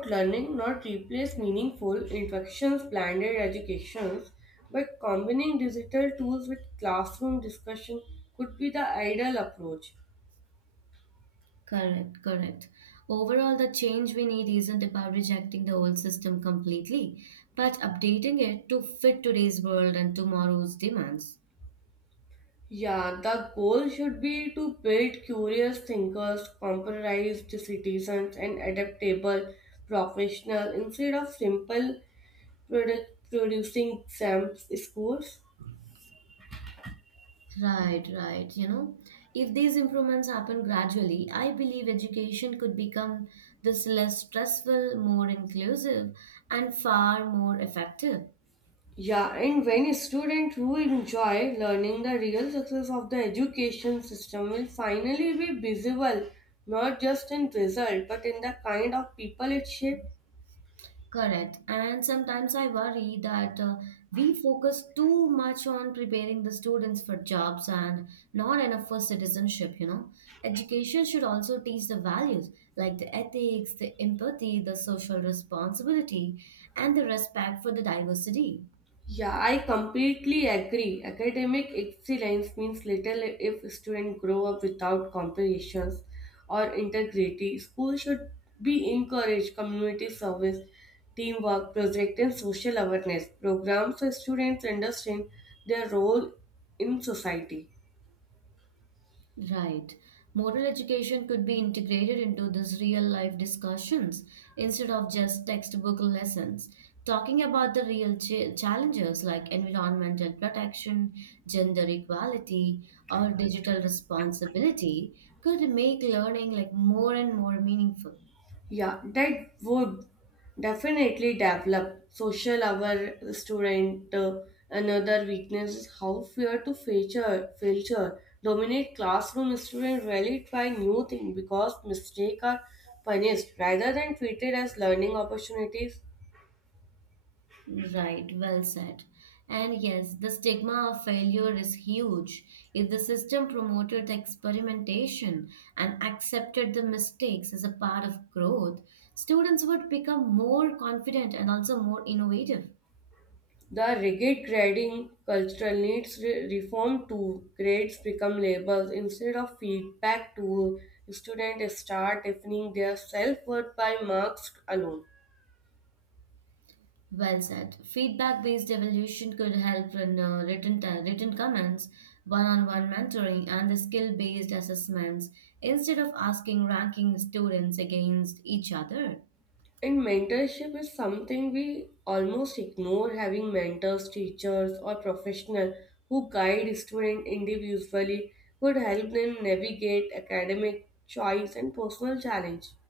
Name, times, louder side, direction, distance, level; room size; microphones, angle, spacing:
voice 1, 0.0-4.3 4.7-8.0 8.4-9.8 22.7-29.6 29.9-32.0 32.7-35.3 36.5-37.0 49.0-56.3 56.7-60.0 79.1-86.0 86.5-88.3 88.6-90.9 91.2-96.4 96.8-97.6 118.7-120.1 120.6-132.7 133.1-135.9 137.5-137.6 153.7-165.0 179.8-188.3 188.6-190.8 191.1-192.7, equal, 5° right, 0.5 m, -29 dB
voice 2, 11.7-21.3 35.6-35.8 37.5-48.3 59.9-60.0 61.1-78.7 99.4-100.0 100.3-115.1 115.4-118.2 137.7-148.9 149.3-152.7 167.1-179.2, right 10 dB, 60° right, 0.3 m, -29 dB
2.5 x 2.2 x 2.3 m
figure-of-eight pair, 90°, 0 cm